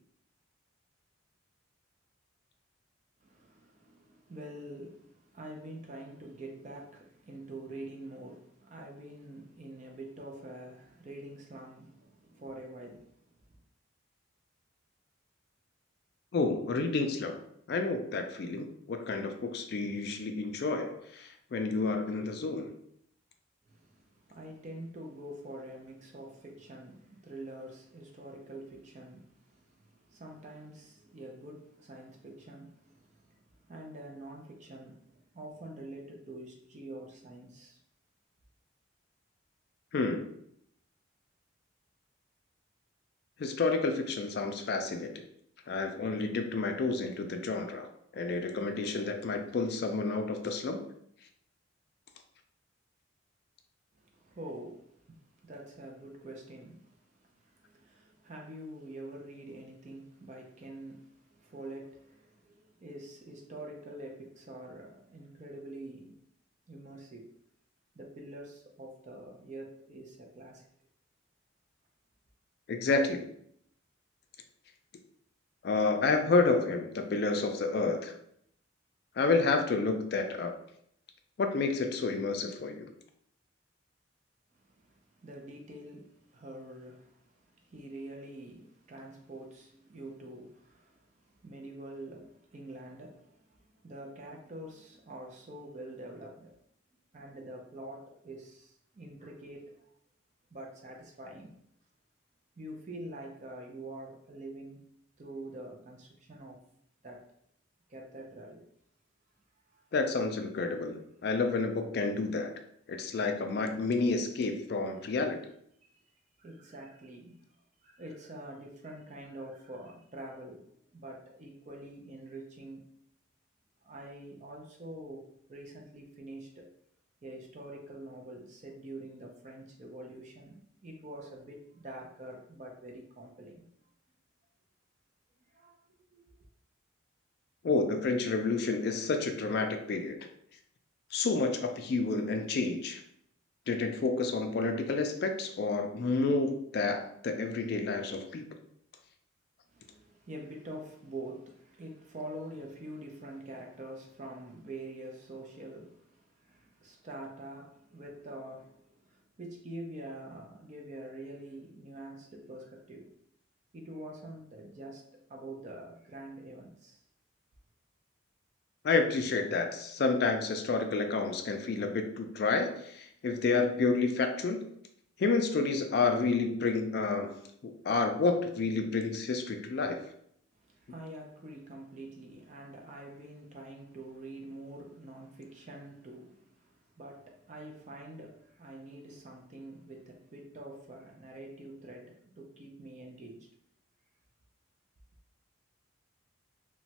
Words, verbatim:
Well, I've been trying to get back into reading more. I've been in a bit of a reading slump for a while. Oh, reading slump. I know that feeling. What kind of books do you usually enjoy when you are in the zone? I tend to go for a mix of fiction, thrillers, historical fiction, sometimes a good science fiction, and a non fiction, often related to history or science. Hmm. Historical fiction sounds fascinating. I've only dipped my toes into the genre. Any recommendation that might pull someone out of the slump? Oh, that's a good question. Have you ever read anything by Ken Follett? His historical epics are uh, incredibly immersive. The Pillars of the Earth is a classic. Exactly. Uh, I have heard of him, The Pillars of the Earth. I will have to look that up. What makes it so immersive for you? The detail her he really transports you to medieval England. The characters are so well developed and the plot is intricate but satisfying. You feel like uh, you are living through the construction of that cathedral. That sounds incredible. I love when a book can do that. It's like a mi- mini escape from reality. Exactly. It's a different kind of uh, travel, but equally enriching. I also recently finished a historical novel set during the French Revolution. It was a bit darker but very compelling. Oh, the French Revolution is such a dramatic period. So much upheaval and change. Did it focus on political aspects or more that the everyday lives of people? A bit of both. It followed a few different characters from various social strata with uh, which gave a gave a really nuanced perspective. It wasn't just about the grand events. I appreciate that. Sometimes historical accounts can feel a bit too dry if they are purely factual. Human stories are really bring uh, are what really brings history to life. I agree completely, and I've been trying to read more non-fiction too. But I find I need something with a bit of a narrative thread to keep me engaged.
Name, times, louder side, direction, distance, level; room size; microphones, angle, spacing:
voice 1, 3.2-13.3 23.7-37.8 53.9-66.2 66.7-67.3 67.9-70.6 84.6-96.5 97.1-99.8 100.5-101.6 102.6-104.8 105.2-106.6 107.0-107.3 107.9-108.7 109.7-109.8 116.4-117.4 117.8-122.9 123.8-126.7 127.2-133.7 135.5-135.8 136.1-136.3 149.7-163.1 163.7-167.0 180.6-193.5, right 1 dB, 35° right, 0.4 m, -46 dB
voice 2, 16.3-17.4 17.7-22.7 39.9-40.3 43.4-45.2 45.7-47.9 48.1-50.8 72.7-73.3 75.6-78.1 79.2-80.6 81.4-82.9 109.9-112.5 112.9-115.4 137.6-140.2 141.1-143.0 143.7-148.5 168.8-174.6 175.2-177.3 177.6-180.0, left 3 dB, 55° left, 0.3 m, -30 dB
3.0 x 2.1 x 2.8 m
head